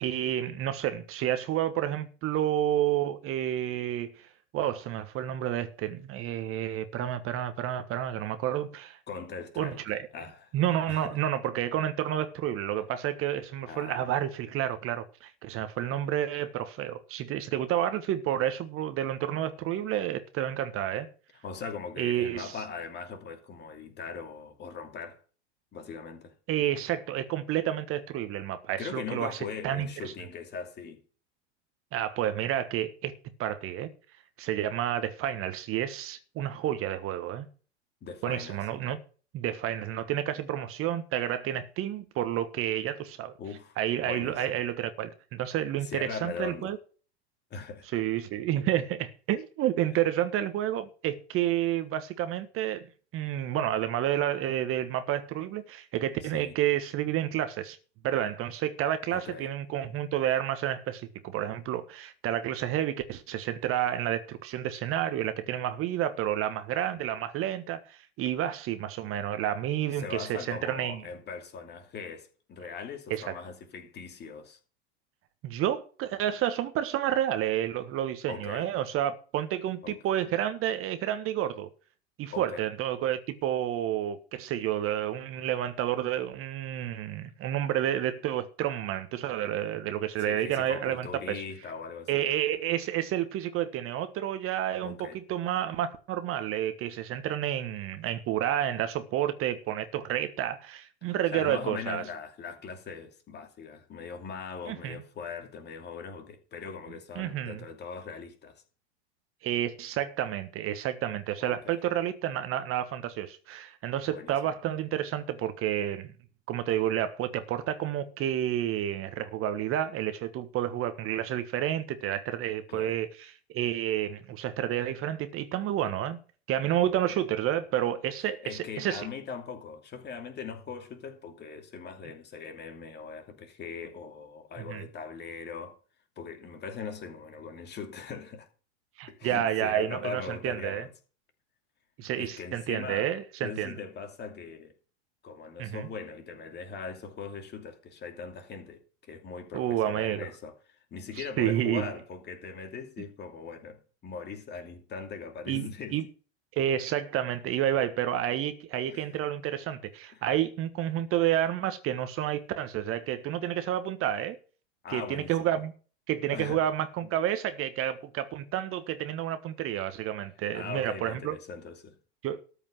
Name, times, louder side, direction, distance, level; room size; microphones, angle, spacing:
voice 1, 0.0-4.3 4.5-9.0 9.6-10.1 10.5-21.1 22.0-22.5 26.5-29.4 29.6-30.1 31.9-33.1 33.4-33.9 34.4-37.5 38.2-39.0 39.3-43.3 43.8-46.8 47.9-52.9 53.1-57.8 58.0-71.0 73.1-73.3 75.4-81.7 82.2-91.4 92.1-102.0 104.7-105.0 107.1-107.6 109.4-116.1 116.5-126.2 126.5-129.1 134.6-134.8 139.0-140.8 142.0-143.7 145.6-145.9 149.5-150.3 151.4-151.9 155.5-156.0 156.6-164.4 164.9-165.7 166.1-171.3 172.2-172.4, right 11 dB, 40° right, 1.4 m, -30 dB
voice 2, 9.1-9.8 10.1-10.5 10.9-11.2 13.7-14.1 21.4-25.2 25.7-26.3 28.8-31.0 38.0-38.6 43.4-44.6 45.8-46.7 47.5-47.9 56.2-56.6 59.1-59.5 70.0-74.6 78.3-78.7 79.8-80.0 82.3-82.7 90.2-92.3 94.8-95.2 101.0-108.6 111.4-111.8 114.1-114.5 122.7-123.0 128.4-135.8 136.2-138.5 139.1-140.9 142.2-143.1 143.4-144.7 145.2-148.8 149.1-150.5 150.9-156.0 158.9-159.1 160.1-160.2 164.8-165.6 166.3-166.6 170.5-172.0, left 5 dB, 30° left, 2.6 m, -40 dB
13.5 x 5.4 x 7.3 m
hypercardioid pair, 90°, 35 cm